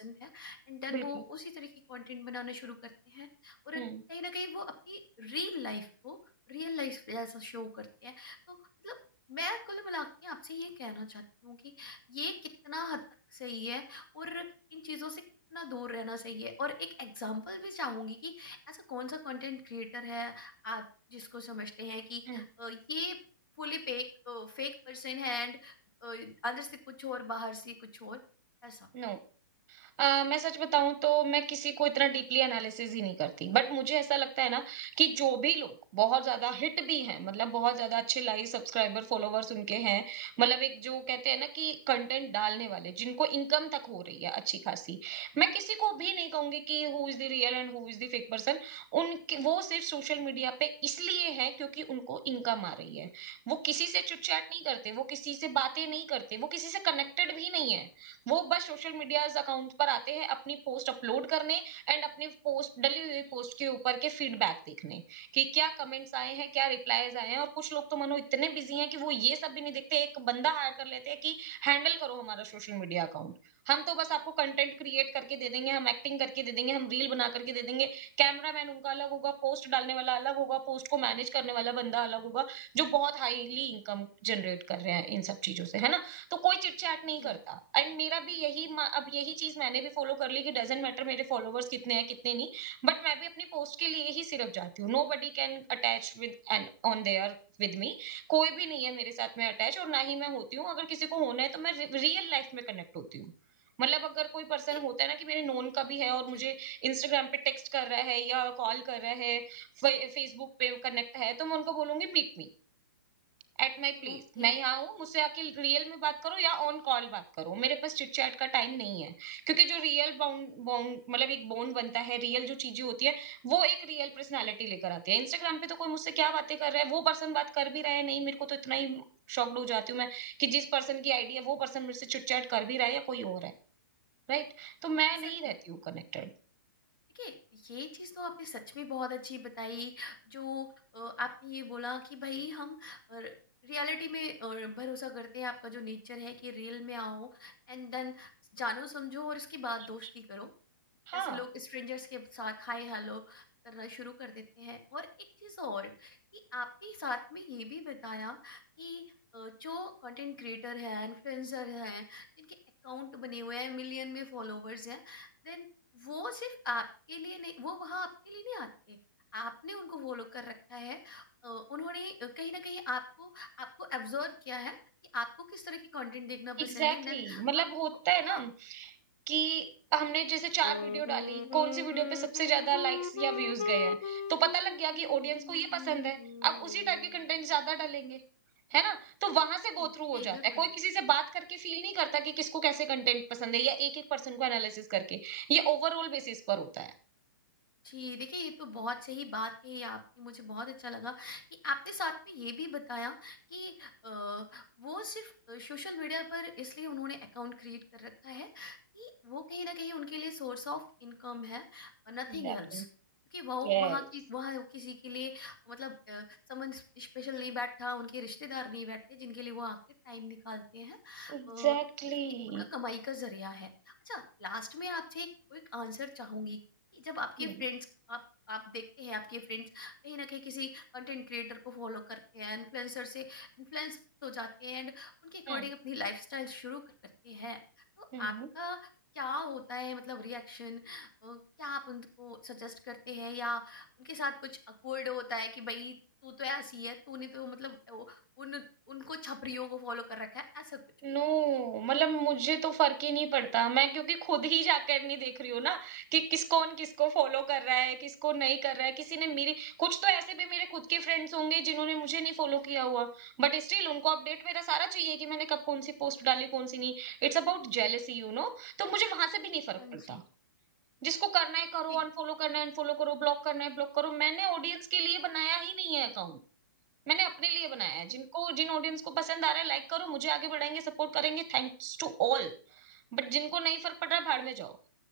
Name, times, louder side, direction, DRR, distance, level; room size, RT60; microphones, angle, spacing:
voice 1, 0.0-3.8 4.1-6.2 6.5-8.6 8.8-9.0 9.3-13.0 13.3-15.2 15.5-23.2 23.6-28.2 28.6-28.9 87.2-87.4 104.7-104.8 106.3-106.4 114.0-114.5 137.1-143.3 143.6-150.5 151.1-162.5 162.8-165.7 165.9-169.0 169.3-174.8 175.1-177.6 178.3-178.4 185.2-185.3 189.8-189.9 190.1-190.7 197.8-212.8 213.3-219.8 220.0-221.8 222.5-226.6 226.9-236.8 237.2-237.6 238.0-238.9 239.1-250.8 269.8-270.2 271.9-272.0 278.1-278.2, left 3 dB, 85° left, 5 dB, 2.7 m, -40 dB
voice 2, 0.9-1.2 3.7-4.0 22.3-22.5 28.9-29.2 29.7-73.3 73.7-103.3 103.8-112.5 113.6-133.5 134.3-136.3 151.1-151.4 176.6-179.0 179.3-188.2 188.7-196.9 212.3-212.8 213.6-214.0 221.3-222.7 227.4-227.5 235.5-235.6 238.1-238.5 251.0-270.2 271.0-276.4 277.1-284.7, right 11 dB, 20° right, 13 dB, 0.9 m, -32 dB
Wind instrument woodwind instrument, 180.6-187.2, left 6 dB, 30° left, 0.5 m, -38 dB
10.5 x 7.1 x 5.6 m, 0.39 s
hypercardioid pair, 170°, 11 cm